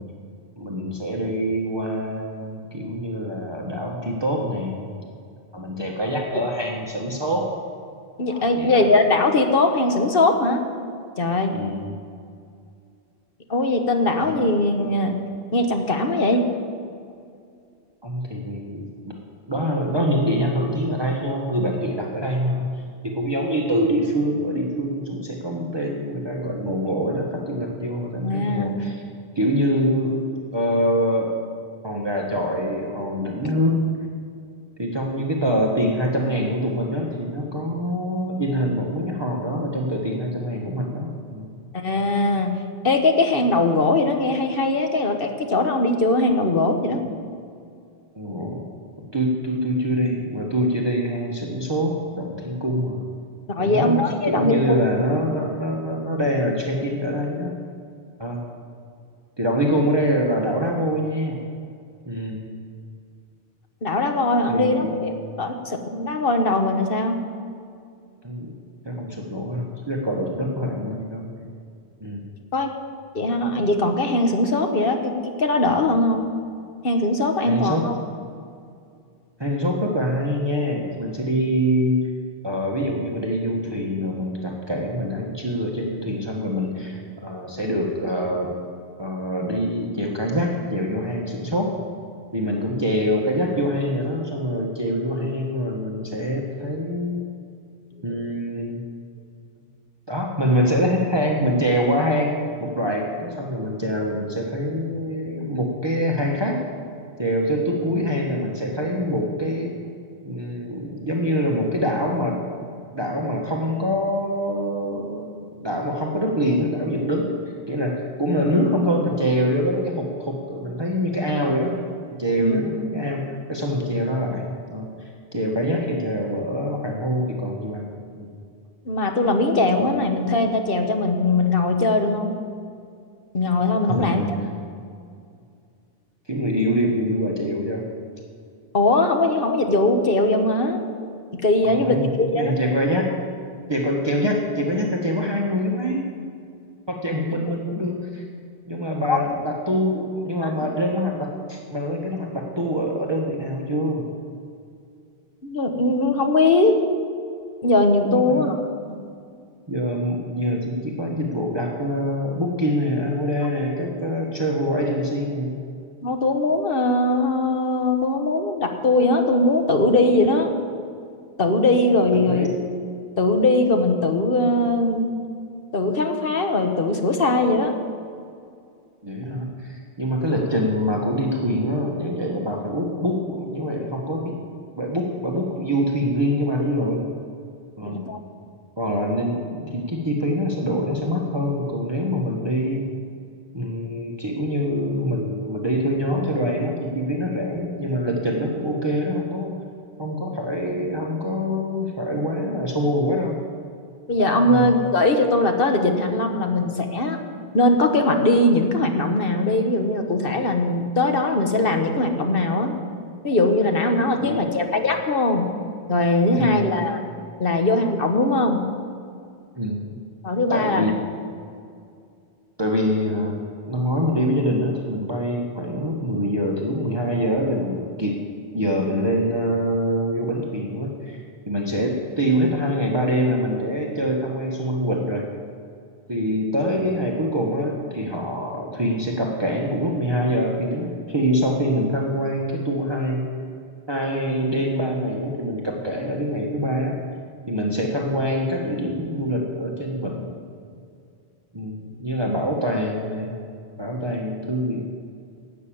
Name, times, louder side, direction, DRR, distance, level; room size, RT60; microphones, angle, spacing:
voice 1, 0.6-4.9 5.5-7.5 8.3-8.8 11.5-11.8 14.2-14.3 18.0-19.2 19.5-29.0 29.3-30.2 30.5-31.4 31.8-33.9 34.8-41.5 48.1-48.6 49.1-53.0 53.6-57.5 58.2-58.4 59.4-61.4 62.0-62.4 64.5-64.9 68.2-68.5 68.8-71.2 72.0-72.2 77.4-77.9 79.4-82.0 82.4-88.5 89.0-91.8 92.3-97.2 98.0-98.8 100.1-102.3 102.6-106.6 107.2-109.7 110.2-112.5 112.9-117.4 117.7-121.7 122.1-127.8 128.1-128.3 133.9-134.3 136.3-137.8 141.7-143.2 143.7-146.0 146.9-148.2 148.6-154.1 158.1-158.5 159.7-165.6 172.1-172.5 179.0-184.4 184.8-187.1 187.8-188.1 188.8-192.8 193.5-199.5 200.0-203.4 204.4-204.7 214.2-214.5 216.4-216.7 219.5-220.0 220.5-221.0 222.6-223.3 223.7-228.2 228.5-231.2 231.5-235.2 236.1-243.3 243.9-247.0 247.5-250.3 251.5-253.3 253.8-254.8, equal, 25° right, -1 dB, 1.2 m, -25 dB
voice 2, 8.2-10.6 11.2-11.6 13.5-15.2 15.5-16.5 28.2-28.8 41.7-42.6 42.8-47.0 53.5-54.6 63.8-67.2 72.5-72.7 73.1-76.3 76.8-77.9 122.4-122.6 128.8-132.3 133.3-134.4 138.7-140.8 141.4-142.5 149.0-149.3 150.4-150.5 155.4-156.8 157.6-159.0 166.0-170.5 171.4-172.5 173.2-175.1 175.7-177.8 187.9-188.2 204.1-207.2 207.5-212.7 213.2-215.5 215.9-217.0 217.4-218.7 220.2-220.8, left 2 dB, 55° left, 5 dB, 1.4 m, -20 dB
12.0 x 7.5 x 8.6 m, 2.3 s
omnidirectional pair, 1.1 m